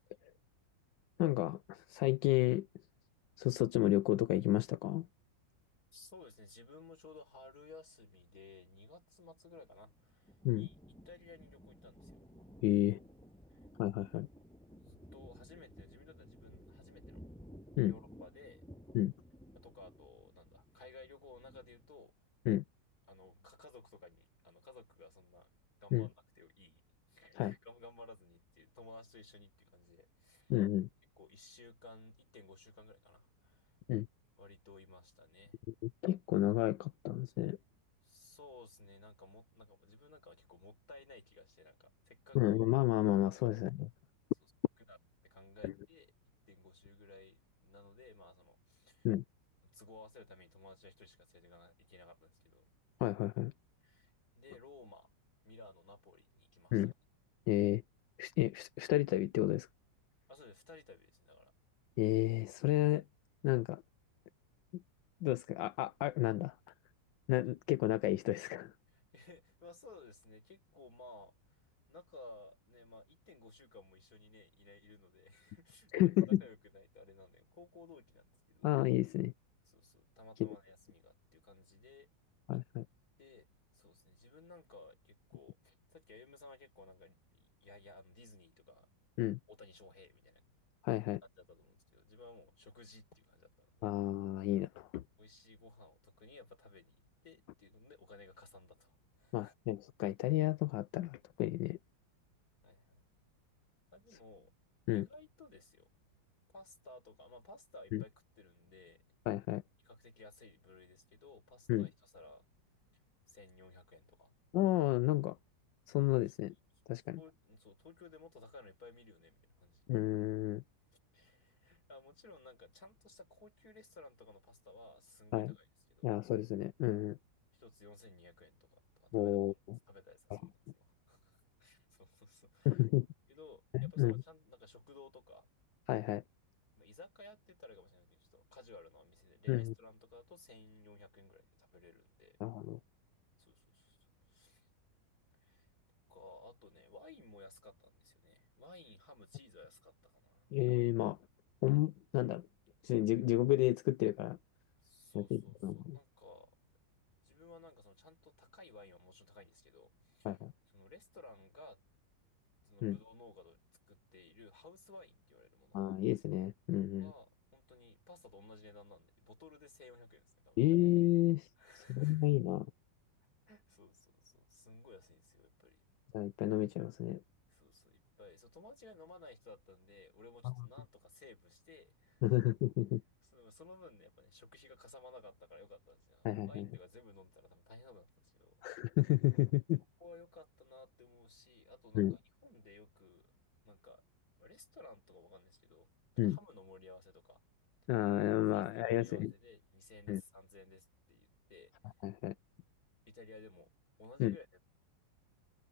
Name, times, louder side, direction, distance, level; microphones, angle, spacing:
voice 1, 1.2-2.7 3.4-5.1 10.4-10.7 12.6-13.0 13.8-14.3 17.8-17.9 18.9-19.1 22.5-22.6 25.9-26.1 27.4-27.5 30.5-30.9 33.9-34.1 35.8-37.6 42.3-43.9 45.6-45.7 49.0-49.2 53.0-53.5 56.7-56.9 57.5-57.8 58.2-59.7 62.0-63.0 63.4-63.8 64.7-64.8 65.2-66.5 67.3-68.7 75.9-76.4 78.6-79.3 80.4-80.5 82.5-82.9 89.2-89.4 90.8-91.2 93.8-95.0 99.3-101.8 104.9-105.1 107.9-108.0 109.3-109.6 111.7-111.9 114.5-115.4 115.9-116.5 116.9-117.2 119.9-120.6 125.3-125.5 126.0-127.2 129.1-129.8 130.3-130.4 132.7-133.1 133.7-134.1 135.9-136.2 139.5-139.7 142.4-142.8 150.5-151.2 151.6-152.5 152.8-154.4 155.1-156.0 160.2-160.5 162.8-163.0 165.7-167.1 170.6-171.5 171.9-172.7 176.1-177.2 180.4-180.5 182.2-183.0 186.2-186.7 188.6-189.8 191.9-192.2 196.2-196.4 197.9-199.3 200.1-200.2 202.0-202.3 204.2-204.4, left 16 dB, 80° left, 1.3 m, -32 dB
voice 2, 5.9-12.2 13.5-13.6 14.8-17.2 17.9-18.6 19.6-22.1 23.1-25.5 25.8-26.8 27.1-30.5 31.2-33.8 34.4-35.6 38.0-42.4 43.4-43.5 44.9-45.0 45.2-46.1 46.5-49.1 49.7-52.7 53.8-55.1 55.4-56.9 60.3-61.5 68.9-71.6 71.9-78.8 79.7-82.1 82.5-82.6 83.2-83.5 83.7-88.9 89.5-90.5 91.4-93.9 95.2-99.5 102.6-103.0 103.9-104.5 104.9-105.9 106.5-109.0 109.8-112.5 113.3-114.3 117.2-119.8 121.1-126.1 127.5-129.4 129.9-132.8 133.3-135.5 136.0-136.1 136.8-142.4 143.4-144.0 144.3-144.7 145.4-145.7 146.1-150.5 154.8-156.5 157.2-160.4 160.7-161.8 162.6-163.6 163.9-165.8 167.0-170.6 171.6-172.3 173.5-175.8 177.5-182.4 183.2-188.6 190.0-193.3 193.6-194.0 194.4-195.9 196.1-197.4 198.5-201.7 203.1-203.7 204.0-204.6, left 3 dB, 55° left, 4.8 m, -57 dB
Thunder, 9.5-21.9, equal, 5° left, 6.9 m, -57 dB
omnidirectional pair, 2.0 m